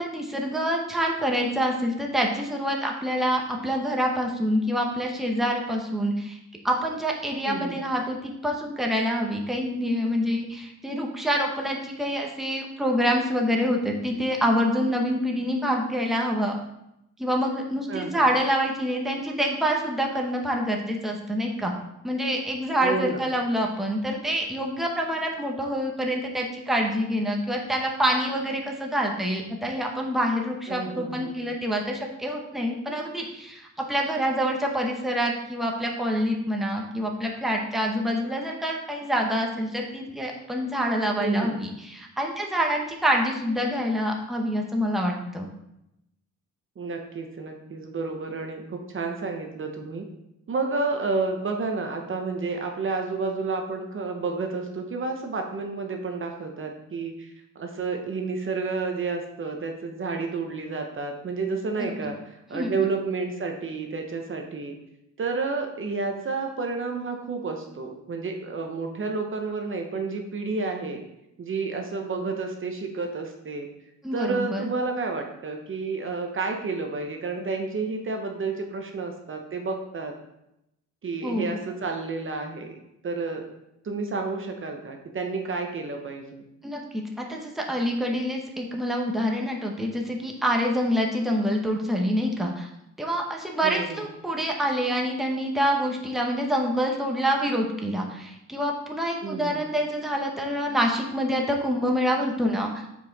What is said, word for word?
तर निसर्ग छान करायचा असेल, तर त्याची सुरुवात आपल्याला आपल्या घरापासून किंवा आपल्या शेजारपासून, कि- आपण ज्या हं, हं. एरियामध्ये राहतो तिथपासून करायला हवी. काही नि म्हणजे जे वृक्षारोपणाची काही असे प्रोग्राम्स वगैरे होतात, तिथे आवर्जून नवीन पिढीने भाग घ्यायला हवा किंवा मग हं, नुसतीच हं. झाडं लावायची नाही, त्यांची देखभाल सुद्धा करणं फार गरजेचं असतं, नाही का? म्हणजे एक झाड हो जर ना. का लावलं आपण, तर ते योग्य प्रमाणात मोठं होईपर्यंत त्याची काळजी घेणं किंवा त्याला पाणी वगैरे कसं घालता येईल. आता हे आपण बाहेर हं, हं, वृक्षारोपण हं. केलं तेव्हा तर शक्य होत नाही. पण अगदी आपल्या घराजवळच्या परिसरात किंवा आपल्या कॉलनीत म्हणा किंवा आपल्या फ्लॅटच्या आजूबाजूला जर का काही जागा असेल, तर तिथे आपण झाडं हं, लावायला हं. हवी आणि त्या झाडांची काळजी सुद्धा घ्यायला हवी असं मला वाटतं. नक्कीच, नक्कीच. बरोबर आणि खूप छान सांगितलं तुम्ही. मग अ, बघा ना, आता म्हणजे आपल्या आजूबाजूला आपण ख बघत असतो किंवा असं बातम्यांमध्ये पण दाखवतात, की असं हे निसर्ग जे असतं त्याचं झाडी तोडली जातात. म्हणजे जसं नाही बरोबर. का अ, हं, हं. डेव्हलपमेंटसाठी त्याच्यासाठी. तर अ, याचा परिणाम हा खूप असतो. म्हणजे अ, मोठ्या लोकांवर नाही, पण जी पिढी आहे, जी असं बघत असते, शिकत असते, तर अ, बरोबर. तुम्हाला काय वाटतं, की अ, काय केलं पाहिजे? कारण त्यांचेही त्याबद्दलचे प्रश्न असतात. ते बघतात, की हे हो. असं चाललेलं आहे. तर अ, तुम्ही सांगू शकाल का, की त्यांनी काय केलं पाहिजे? नक्कीच. आता जसं अलीकडीलच एक मला उदाहरण आठवते, जसं की आरे जंगलाची जंगलतोड झाली, नाही का? तेव्हा असे हं, बरेच हं. लोक पुढे आले आणि त्यांनी त्या गोष्टीला म्हणजे जंगलतोडला विरोध केला. किंवा पुन्हा एक हं, हं. उदाहरण द्यायचं झालं तर नाशिकमध्ये आता कुंभमेळा भरतो ना,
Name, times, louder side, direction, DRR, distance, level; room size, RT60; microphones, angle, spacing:
voice 1, 0.0-6.4 6.6-16.6 17.2-21.7 22.0-45.5 61.8-62.1 62.5-62.8 74.0-74.7 81.2-81.5 86.6-92.7 93.0-102.8, equal, ahead, 0 dB, 0.9 m, -26 dB
voice 2, 7.4-7.8 17.9-18.3 22.8-23.2 30.7-31.4 41.2-41.6 46.8-50.1 50.5-62.2 62.5-64.8 65.2-71.0 71.4-73.7 74.1-80.1 81.0-82.8 83.0-83.4 83.8-86.4 93.6-94.1 99.2-99.6, right 4 dB, 40° right, 3 dB, 0.8 m, -30 dB
5.6 x 4.7 x 3.9 m, 0.84 s
cardioid pair, 115°, 30 cm